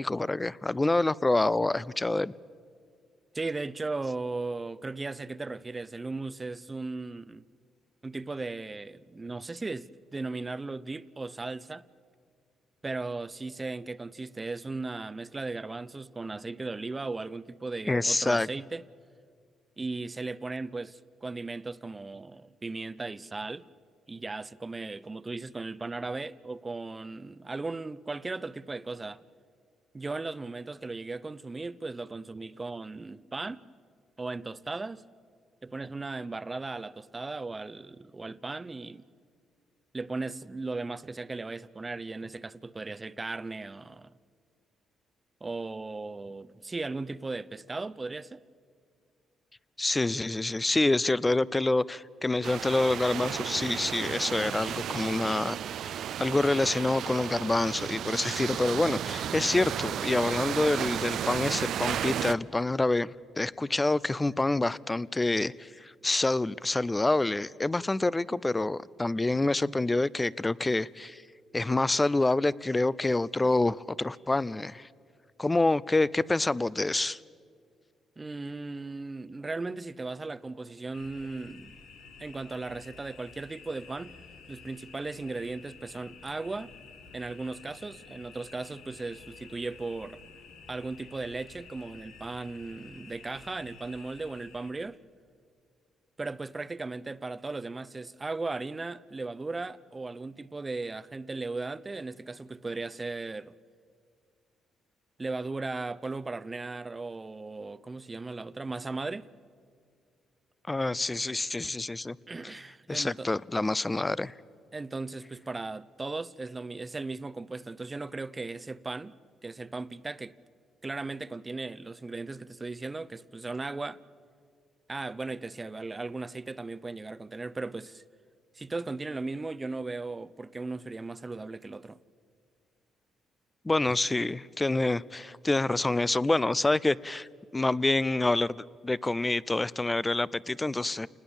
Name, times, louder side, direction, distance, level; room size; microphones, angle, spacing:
voice 1, 0.0-2.3 17.9-18.5 49.8-55.6 55.8-71.2 71.5-74.9 75.4-77.2 110.7-112.2 112.4-112.6 112.9-114.3 133.6-137.3 137.5-141.1, left 2 dB, 15° left, 0.5 m, -27 dB
voice 2, 3.3-7.4 8.0-11.8 12.8-18.8 19.8-23.6 24.1-29.3 29.9-33.6 34.2-35.0 35.6-39.0 39.9-44.1 45.4-48.4 78.2-81.7 82.2-84.2 84.5-86.7 87.1-90.2 90.7-95.0 96.2-103.5 105.2-109.3 112.3-113.3 114.7-119.1 119.4-120.3 120.8-124.0 124.9-128.0 128.5-132.0, right 3 dB, 25° right, 0.7 m, -37 dB
sound 1, 52.4-62.3, right 9 dB, 70° right, 0.6 m, -33 dB
Step into Bio Life Signs, 80.9-94.7, left 5 dB, 90° left, 2.4 m, -51 dB
28.5 x 20.0 x 7.3 m
cardioid pair, 90°, 0 cm